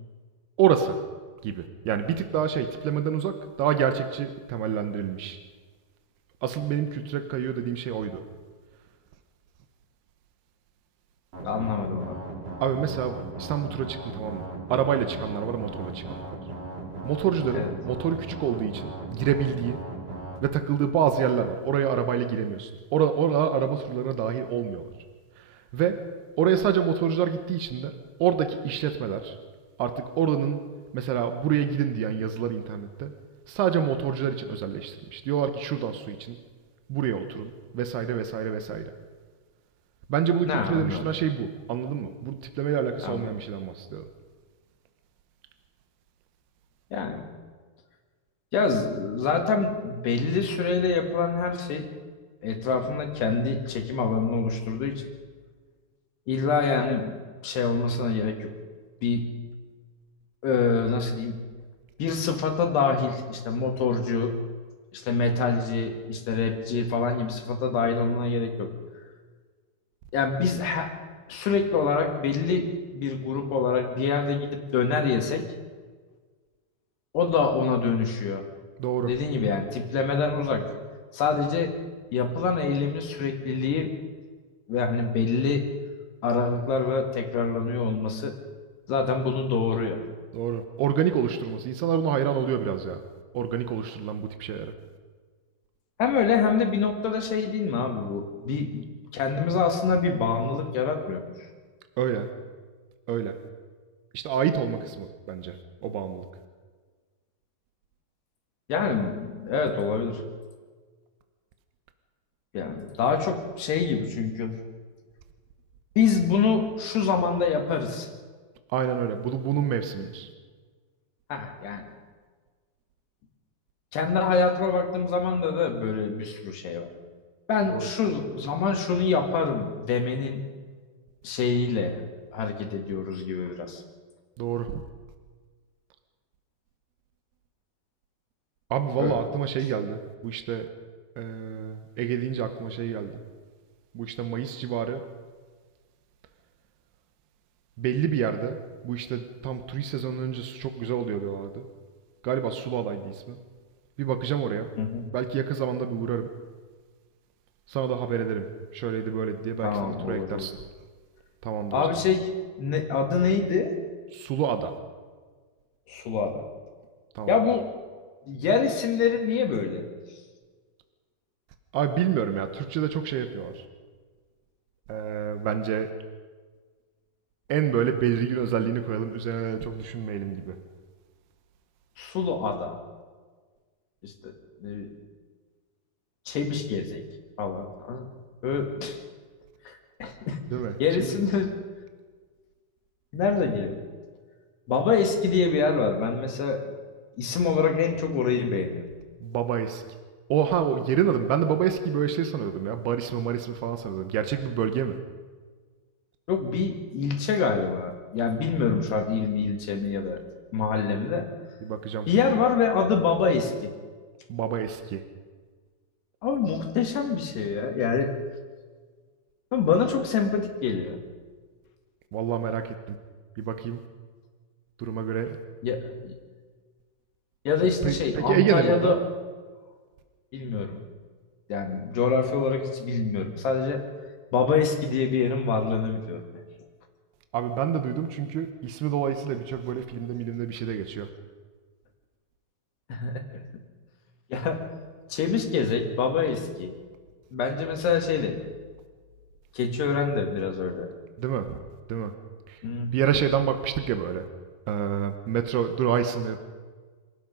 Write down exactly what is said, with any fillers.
Orası gibi. Yani bir tık daha şey, tiplemeden uzak, daha gerçekçi temellendirilmiş. Asıl benim kültüre kayıyor dediğim şey oydu. Anlamadım abi. Abi mesela İstanbul tura çıktım, tamam mı? Arabayla çıkanlar var, motorla çıkanlar var. Motorcuların evet. motoru küçük olduğu için girebildiği ve takıldığı bazı yerler var. Oraya arabayla giremiyorsun. Or orada araba turlarına dahil olmuyorlar. Ve oraya sadece motorcular gittiği için de oradaki işletmeler artık oranın mesela buraya gidin diyen yazıları internette sadece motorcular için özelleştirilmiş. Diyorlar ki şuradan su için, buraya oturun vesaire vesaire vesaire. Bence bunu kültüre dönüştüren şey bu. Anladın mı? Bu tiplemeyle alakası Anladım. olmayan bir şeyden bahsediyorum. Yani ya zaten belli süreyle yapılan her şey etrafında kendi çekim alanını oluşturduğu için illa yani şey olmasına gerek yok. Bir e, nasıl diyeyim? Bir sıfata dahil işte motorcu, işte metalci, işte rapçi falan gibi sıfata dahil olmana gerek yok. Yani biz sürekli olarak belli bir grup olarak bir yerde gidip döner yesek o da ona dönüşüyor. Doğru. Dediğin gibi yani tiplemeden uzak. Sadece yapılan eylemin sürekliliği ve yani belli aralıklarla tekrarlanıyor olması zaten bunu doğuruyor. Doğru. Organik oluşturması. İnsanlar buna hayran oluyor biraz ya. Organik oluşturulan bu tip şeylere. Hem öyle hem de bir noktada şey değil mi abi bu? Bir kendimize aslında bir bağımlılık yaratmıyormuş. Öyle. Öyle. İşte ait olma kısmı bence o bağımlılık. Yani evet olabilir. Yani daha çok şey gibi çünkü biz bunu şu zamanda yaparız. Aynen öyle. Bu bunun mevsimidir. Heh yani. Kendi hayatıma baktığım zaman da, da böyle bir sürü şey var. Ben şu zaman şunu yaparım demenin şeyiyle hareket ediyoruz gibi biraz. Doğru. Abi vallahi evet. aklıma şey geldi. Bu işte e, Ege deyince aklıma şey geldi. Bu işte Mayıs civarı belli bir yerde, bu işte tam turist sezonundan önce su çok güzel oluyor diyorlardı. Galiba Suluada'ydı ismi. Bir bakacağım oraya. Hı hı. Belki yakın zamanda bir uğrarım. Sana da haber ederim. Şöyleydi böyleydi diye belki sen de tura eklersin. Tamamdır. Abi şey ne, adı neydi? Suluada. Suluada. Tamam. Ya bu yer isimleri niye böyle? Abi bilmiyorum ya. Türkçe'de çok şey yapıyorlar. Ee, bence en böyle belirgin özelliğini koyalım. Üzerine çok düşünmeyelim gibi. Suluada. İşte ne bileyim. Çemiş gezek falan. Öyle. Değil mi? Yer isimleri nerede geliyor? Baba Eski diye bir yer var. Ben mesela isim olarak en çok orayı beğeniyorum. Baba Eski. Oha o yerin adı. Ben de Baba Eski böyle şey sanıyordum ya. Bar ismi, mar ismi falan sanıyordum. Gerçek bir bölge mi? Yok bir ilçe galiba. Yani bilmiyorum şu an il mi ilçe mi ya da mahalle mi de. Bir bakacağım. Bir yer var ve adı Baba Eski. Baba Eski. Abi muhteşem bir şey ya. Yani bana çok sempatik geliyor. Vallahi merak ettim. Bir bakayım. Duruma göre. Ya, ya da işte şey peki, Antalya'da bilmiyorum. Yani coğrafya olarak hiç bilmiyorum. Sadece Baba Eski diye bir yerin varlığını biliyorum. Abi ben de duydum çünkü ismi dolayısıyla birçok böyle filmde milimde bir şey de geçiyor. Ya Çemiş gezek, Baba Eski. Bence mesela şeydi. Keçiören de biraz öyle. Değil mi? Değil mi? Hmm. Bir ara şeyden bakmıştık ya böyle. Ee, Metro Durağı isimli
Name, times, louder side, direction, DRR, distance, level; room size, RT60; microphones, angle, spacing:
voice 1, 0.6-1.0 1.4-5.4 6.4-8.2 12.6-16.2 17.0-19.8 20.4-24.9 25.4-26.0 26.4-27.9 28.2-29.4 29.8-30.6 30.9-33.1 33.5-36.4 36.9-38.9 40.1-44.1 78.8-79.1 90.3-93.0 93.3-94.7 102.0-102.3 103.1-103.4 104.1-106.3 118.7-120.3 127.7-127.9 134.4-134.8 138.7-140.7 141.2-143.2 143.9-145.0 147.8-148.6 148.8-151.6 152.2-153.4 154.0-154.7 155.1-156.3 157.7-158.5 158.7-160.5 161.4-161.9 164.1-164.7 167.2-167.3 171.7-173.6 174.9-175.9 177.5-180.6 190.5-191.2 199.2-199.8 200.3-205.0 211.6-212.1 214.3-215.0 222.1-223.0 223.4-223.8 224.8-225.4 227.8-229.0 237.3-241.1 251.2-251.6 251.9-252.1 252.5-252.6 252.9-254.3 254.7-256.4, right 9 dB, 75° right, 7 dB, 3.0 m, -27 dB
sound 1, 11.3-20.4, right 2 dB, 40° right, 5.6 m, -37 dB
voice 2, 11.4-12.2 17.5-17.7 40.5-41.1 43.0-43.3 46.9-47.3 48.5-51.9 52.4-55.0 56.3-57.2 57.4-58.5 59.0-59.3 60.4-61.4 62.0-64.4 64.9-68.7 70.1-70.9 71.3-75.5 77.1-78.5 79.0-80.7 81.1-81.7 82.1-83.9 84.7-85.7 86.2-88.4 88.9-90.0 96.0-98.8 99.1-101.2 108.7-110.2 112.5-114.6 116.0-118.1 120.0-120.1 121.3-121.9 123.9-126.9 127.5-130.4 131.2-132.0 132.3-133.8 139.0-139.2 154.8-155.1 159.6-160.5 161.7-162.3 162.6-163.8 165.9-166.5 167.3-167.7 168.3-169.9 182.0-182.8 184.0-184.3 184.6-184.9 186.3-187.0 187.4-188.1 188.4-189.0 189.7-190.4 190.8-191.6 193.1-193.8 194.7-196.7 197.2-198.9 206.3-210.2 210.5-211.3 212.1-213.7 216.2-218.1 219.5-221.0 225.6-226.1 227.5-229.1 230.3-230.8 231.5-233.9 234.3-236.2 242.9-243.4 244.3-244.7 245.1-246.8 247.3-248.4 249.5-250.9 252.6-253.0, left 5 dB, 75° left, 4 dB, 4.1 m, -26 dB
28.0 x 18.0 x 5.4 m, 1.5 s
omnidirectional pair, 4.8 m